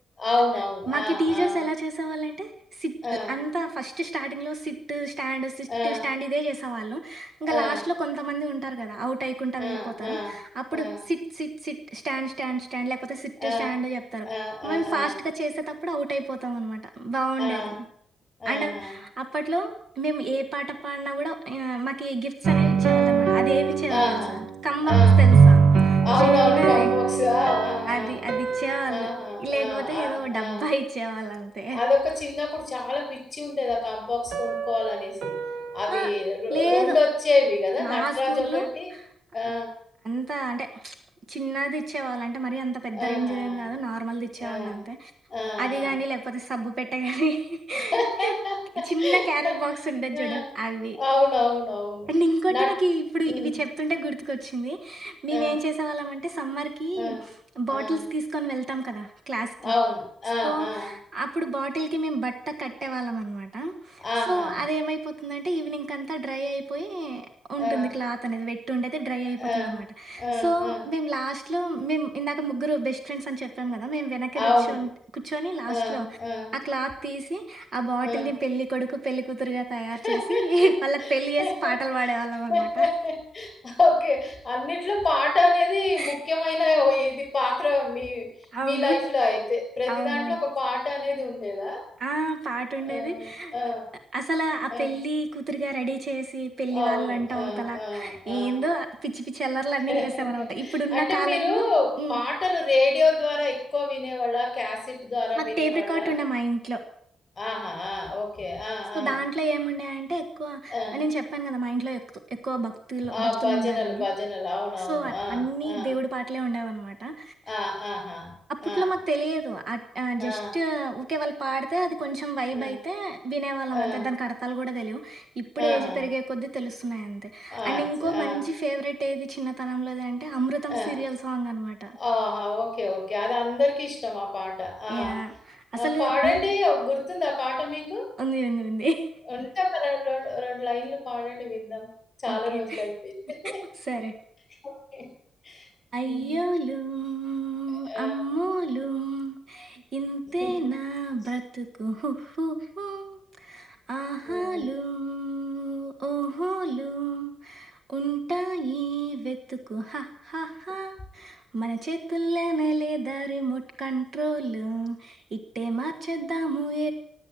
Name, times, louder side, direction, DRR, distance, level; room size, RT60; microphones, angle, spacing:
voice 1, 0.2-1.6 3.0-3.3 5.7-6.1 7.4-7.8 9.6-10.4 10.7-11.0 13.4-13.8 14.3-15.2 17.4-17.7 18.4-18.9 23.9-24.4 24.9-25.2 26.0-28.2 28.9-30.6 31.7-35.4 35.7-38.9 39.3-39.7 42.9-43.7 44.4-44.8 45.3-45.9 47.9-49.6 50.1-50.5 50.9-52.1 52.5-52.7 53.3-53.6 55.3-55.5 57.0-57.2 57.7-58.0 59.6-60.9 64.0-64.6 67.6-67.9 69.4-69.8 70.2-70.8 74.3-74.8 75.7-76.5 78.0-78.3 80.0-80.7 81.4-81.7 82.5-88.3 88.6-91.8 92.9-93.9 94.7-95.0 96.7-98.6 99.9-106.1 107.4-109.2 110.7-111.0 113.1-115.9 117.5-118.3 118.6-118.9 120.2-120.5 122.5-122.8 123.7-124.1 125.6-126.0 127.5-128.4 130.7-130.9 132.0-135.2 135.8-138.1 139.3-141.9 142.2-143.6 144.6-145.1 145.4-145.7 146.1-146.4 147.9-148.2 150.4-150.5 154.3-154.7, left 2 dB, 25° left, 4 dB, 5.5 m, -27 dB
voice 2, 0.9-14.3 14.6-17.8 18.4-26.9 27.8-29.1 29.4-31.8 35.9-36.1 36.5-36.9 37.8-39.0 40.0-40.9 41.3-45.1 45.6-48.3 48.8-51.0 52.1-59.7 60.4-76.1 76.5-82.9 86.0-86.2 88.5-89.0 89.9-90.4 92.0-93.5 94.1-102.2 105.4-106.8 108.9-112.0 112.3-114.1 114.8-117.3 118.5-131.9 134.9-136.5 138.2-139.1 142.3-142.9 143.4-144.1 145.9-166.9, right 2 dB, 40° right, 7 dB, 1.5 m, -29 dB
sound 1, 22.4-24.6 24.9-29.3 34.3-36.3, right 6 dB, 65° right, 1.0 m, -21 dB
18.5 x 8.5 x 8.9 m, 0.68 s
wide cardioid pair, 165°, 0 cm